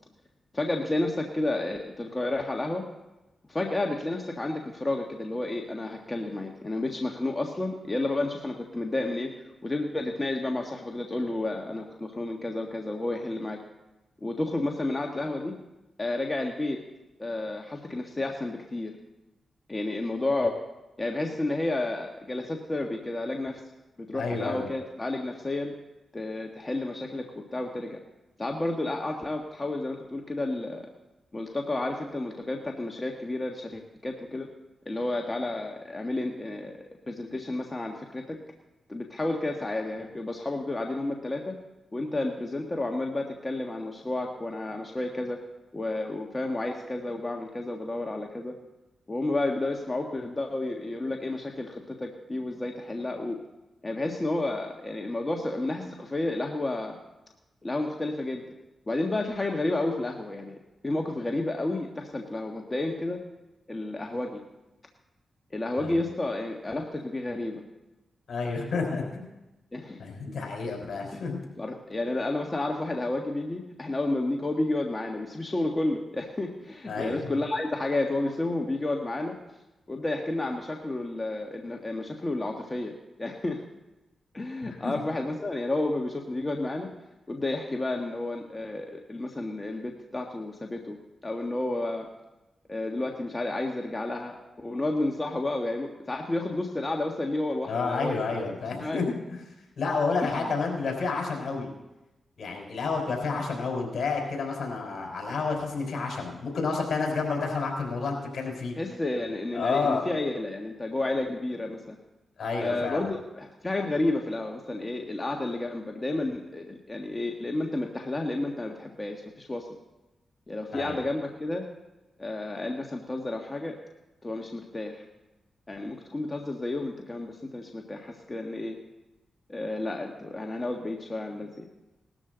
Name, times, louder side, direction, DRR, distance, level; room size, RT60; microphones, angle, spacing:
voice 1, 0.5-2.8 3.5-13.6 14.2-15.5 16.0-16.8 17.2-18.9 19.7-20.5 21.0-23.6 24.0-25.7 26.1-28.0 28.4-30.9 31.3-34.5 34.9-38.4 38.9-41.6 41.9-45.4 45.7-48.5 49.1-53.4 53.8-57.0 57.6-58.4 58.9-60.6 60.8-63.2 63.7-64.4 65.5-67.6 69.7-70.0 71.1-79.4 79.9-83.6 84.3-86.9 87.3-91.0 91.2-92.1 92.7-98.2 98.8-99.0 100.2-100.5 108.8-112.0 112.6-119.7 120.5-121.7 122.2-123.8 124.2-125.0 125.7-128.8 129.5-131.7, left 2 dB, 30° left, 1 dB, 1.6 m, -31 dB
voice 2, 24.1-24.7 65.8-66.0 68.3-69.2 70.0-71.4 76.9-77.3 84.6-84.9 97.7-99.4 99.8-101.7 102.4-108.7 109.5-110.1 112.4-113.1 120.7-121.0, left 4 dB, 65° left, 0 dB, 4.8 m, -30 dB
18.5 x 13.0 x 4.0 m, 1.0 s
cardioid pair, 50°, 0 cm